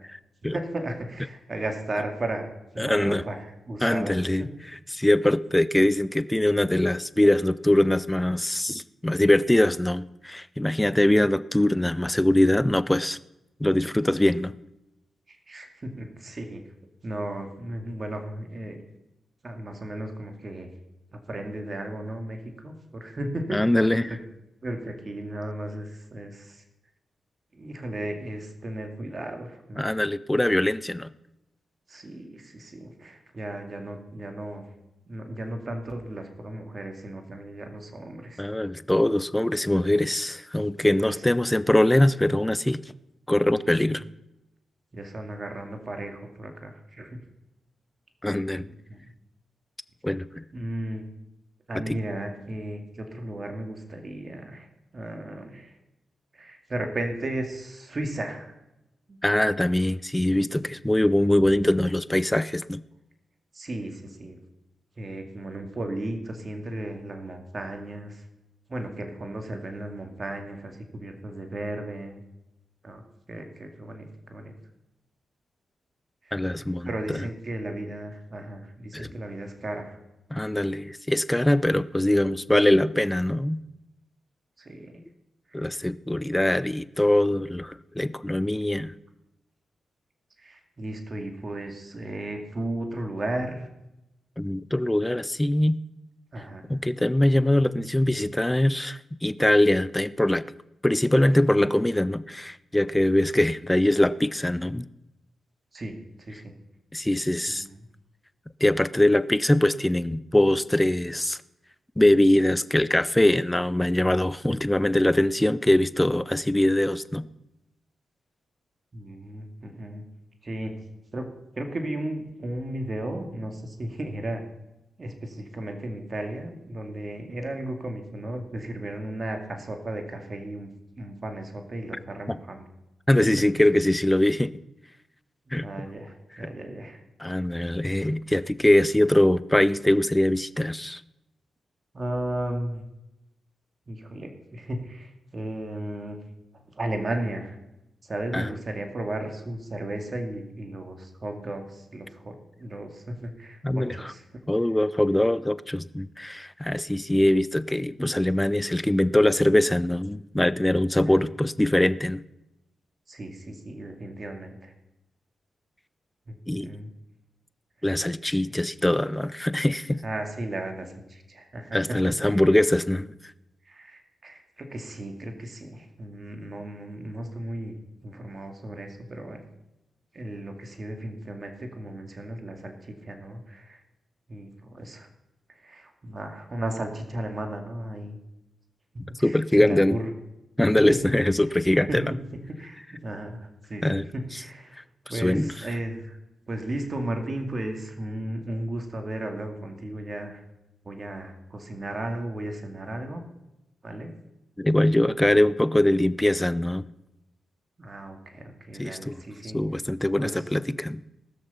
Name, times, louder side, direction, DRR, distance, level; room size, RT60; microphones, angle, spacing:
voice 1, 0.5-4.5 15.3-16.6 17.0-18.8 19.4-20.7 21.3-23.6 24.1-24.2 24.6-26.6 27.5-29.9 31.9-34.6 35.1-38.4 41.0-41.2 43.5-43.9 44.9-47.1 48.6-49.1 50.5-51.0 51.7-54.7 54.9-55.8 56.3-58.5 59.1-59.6 63.5-64.4 65.0-68.2 68.7-72.2 72.8-73.0 73.3-74.5 76.2-80.0 84.6-84.9 85.5-85.8 90.4-93.7 96.3-96.6 105.7-106.5 107.5-107.8 118.9-120.0 120.4-120.7 121.1-124.4 125.0-130.7 131.0-132.6 133.2-133.3 135.6-137.0 137.8-137.9 141.9-142.8 143.9-146.2 146.5-147.6 148.0-154.4 161.0-161.2 163.1-164.7 166.3-166.9 168.3-168.5 170.0-172.5 173.6-177.7 178.0-179.4 180.1-183.8 184.3-185.1 185.5-188.2 188.9-190.1 190.7-191.0 191.9-194.8 195.1-196.2 196.5-200.4 200.8-203.2 203.8-204.1 207.8-209.6 210.2-210.4, right 1 dB, 45° right, 4 dB, 2.3 m, -35 dB
voice 2, 2.8-3.2 3.8-4.4 4.9-13.2 13.6-14.5 23.5-24.1 29.8-31.1 38.4-42.8 43.3-44.0 48.2-48.6 50.0-50.4 51.7-52.0 59.2-62.8 76.3-76.9 77.1-77.2 78.9-79.1 80.3-83.6 85.5-88.9 94.4-95.8 96.7-100.4 100.8-104.8 106.9-107.6 108.6-111.4 112.0-117.3 132.3-132.4 133.1-134.5 135.5-135.7 137.2-141.0 148.3-148.5 153.6-154.1 154.5-162.2 166.5-166.7 167.8-170.0 171.7-173.1 189.2-190.0 190.6-192.0 193.8-194.1 195.1-195.5 204.6-206.9 208.8-209.2 209.4-211.0, left 1 dB, 10° left, 16 dB, 0.6 m, -22 dB
18.5 x 6.5 x 5.6 m, 0.90 s
supercardioid pair, 50°, 0 cm